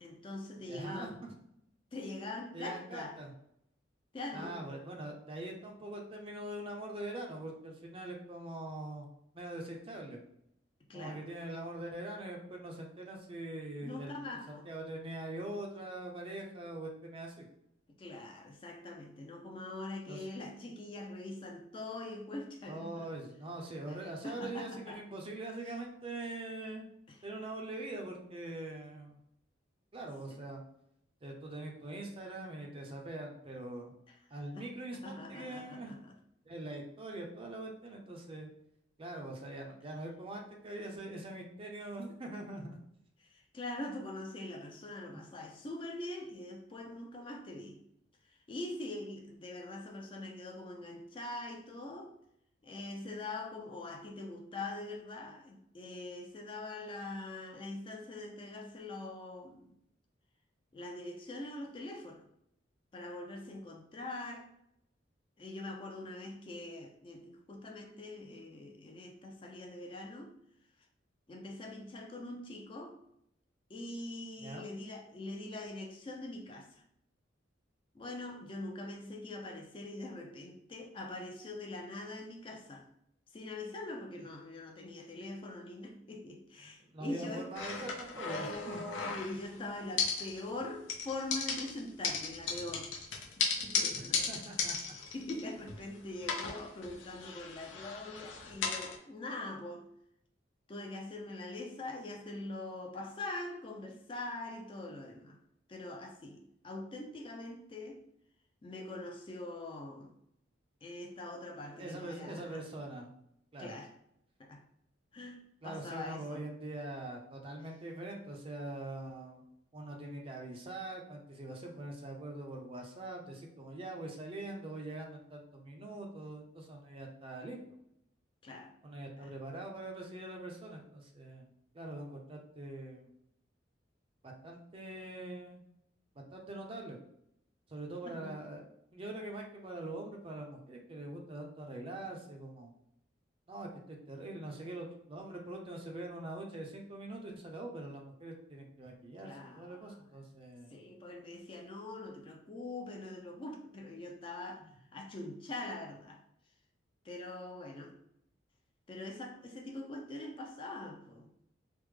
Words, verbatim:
Entonces te Ajá, llegaban, te llegaban ya cartas, cartas. Ah, claro. pues, bueno, de ahí está un poco el término de un amor de verano, porque al final es como medio desechable. Como que Claro, tienen el amor de verano y después no se enteran si nunca el más, po. Santiago tenía ahí otra pareja o tenía así. Claro, exactamente. No como ahora que Entonces, las chiquillas revisan todo y encuentran. oh, es- no, sí, ahora, o sea, ahora ya sí que es imposible básicamente tener una doble vida porque, claro, o Sí. sea, te- tú tenés tu Instagram y te sapean, pero al micro instante que es la historia, toda la cuestión, entonces, claro, o sea, ya no, ya no es como antes que había ese, ese misterio. Claro, tú conocías a la persona, lo pasabas súper bien y después nunca más te vi. Y si de verdad esa persona quedó como enganchada y todo, eh, se daba como, o a ti te gustaba de verdad, eh, se daba la, la instancia de entregarse lo- las direcciones o los teléfonos para volverse a encontrar. Eh, yo me acuerdo una vez que eh, justamente eh, en estas salidas de verano empecé a pinchar con un chico y le ¿Ya? di la, y le di la dirección de mi casa. Bueno, yo nunca pensé que iba a aparecer y de repente apareció de la nada en mi casa, sin avisarme porque no, yo no tenía teléfono ni nada. No Y yo, había forma de avisar tampoco. oh, y yo estaba en la peor forma de presentarme, la peor. Y de repente llegó preguntando por la Claudia y yo, nada, pues tuve que hacerme la lesa y hacerlo pasar, conversar y todo lo demás. Pero así, auténticamente me conoció en esta otra parte, no Esa, pers- esa era, persona, claro. claro, Claro, sí, pasaba no, pues hoy eso. en día totalmente diferente, o sea, uno tiene que avisar con anticipación, ponerse de acuerdo por WhatsApp, decir como ya voy saliendo, voy llegando en tantos minutos, entonces uno ya está listo, Claro, uno ya está claro. preparado para recibir a la persona, entonces, claro, lo encontraste bastante, bastante notable, sobre todo para la, yo creo que más que para los hombres, para las mujeres que les gusta tanto arreglarse, como no, es que estoy terrible, no sé qué, los, los hombres por último se pegan una ducha de cinco minutos y se acabó, pero las mujeres tienen que maquillarse y toda la cosa, Claro, entonces, sí, porque él me decía, no, no te preocupes, no te preocupes, pero yo estaba achunchada, la verdad. Pero bueno, pero esa, ese tipo de cuestiones pasaban, po.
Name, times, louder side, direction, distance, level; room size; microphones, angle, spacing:
voice 1, 0.0-1.2 1.9-3.2 4.1-4.6 10.9-11.3 13.8-14.7 18.0-23.1 23.9-25.0 25.6-25.7 27.1-27.2 30.3-30.4 34.1-34.2 34.6-36.1 43.2-47.8 48.2-52.1 52.6-59.7 60.7-62.3 62.9-64.5 65.4-70.3 70.8-70.9 71.3-73.0 73.7-76.8 77.9-82.9 83.3-87.5 88.3-92.9 93.4-94.4 94.7-94.8 95.1-99.9 100.7-105.4 105.7-108.0 108.6-110.1 110.8-112.6 113.6-113.9 114.4-114.6 115.1-116.4 128.4-128.7 129.2-129.4 138.1-138.4 149.2-150.0 150.7-156.2 157.0-157.9 158.9-161.3, left 2 dB, 30° left, 0.4 m, -43 dB
voice 2, 0.7-1.3 2.5-3.3 4.3-9.1 9.3-10.2 10.9-14.2 14.7-17.5 20.1-20.2 22.7-26.9 27.2-29.2 29.9-30.6 31.2-33.9 34.3-35.9 36.5-38.5 39.0-42.8 45.1-45.2 74.4-74.7 84.2-84.3 86.6-88.8 93.9-94.9 111.7-113.1 113.5-113.8 115.6-119.4 119.7-127.6 128.8-133.1 134.2-135.6 136.2-137.0 137.7-138.6 138.9-142.7 143.5-150.7, right 1 dB, 30° right, 0.5 m, -43 dB
sound 1, 87.5-89.6 90.0-90.6 90.9-95.9 96.2-99.0, left 5 dB, 85° left, 0.6 m, -36 dB
3.3 x 2.0 x 3.2 m
head